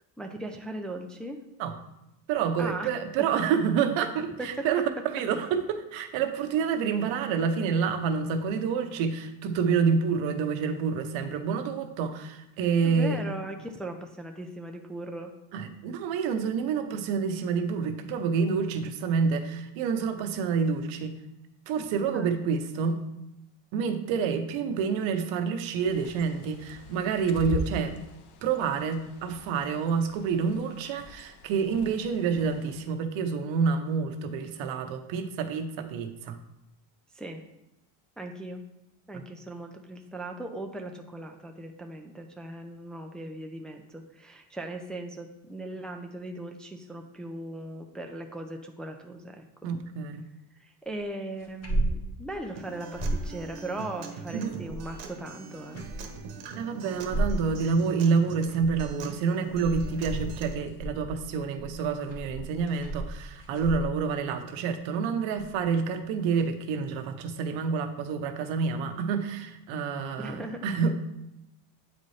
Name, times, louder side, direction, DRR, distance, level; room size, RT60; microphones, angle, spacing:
voice 1, 0.2-1.4 2.6-2.9 3.2-3.3 4.4-4.7 12.8-15.3 22.1-22.3 23.8-24.1 37.1-37.4 38.2-38.7 39.1-49.7 50.5-55.8 70.2-70.7, right 1 dB, ahead, 3 dB, 0.4 m, -38 dB
voice 2, 2.3-13.2 15.5-21.1 21.7-23.0 23.7-28.0 28.4-36.4 39.1-39.2 49.6-50.2 54.3-54.5 56.6-71.0, right 5 dB, 90° right, 6 dB, 0.9 m, -28 dB
Bird, 25.7-32.8, left 3 dB, 60° left, 0.7 m, -41 dB
sound 1, 51.4-52.0 52.3-52.4 52.7-53.3 54.4-55.1 55.6-56.2 56.9-57.5 58.2-58.9 59.3-64.1 65.4-65.7 66.3-66.4, right 1 dB, 35° left, 1.3 m, -33 dB
Acoustic guitar, 52.6-60.5, right 5 dB, 70° right, 1.0 m, -43 dB
8.8 x 4.1 x 3.2 m, 0.88 s
cardioid pair, 125°, 45 cm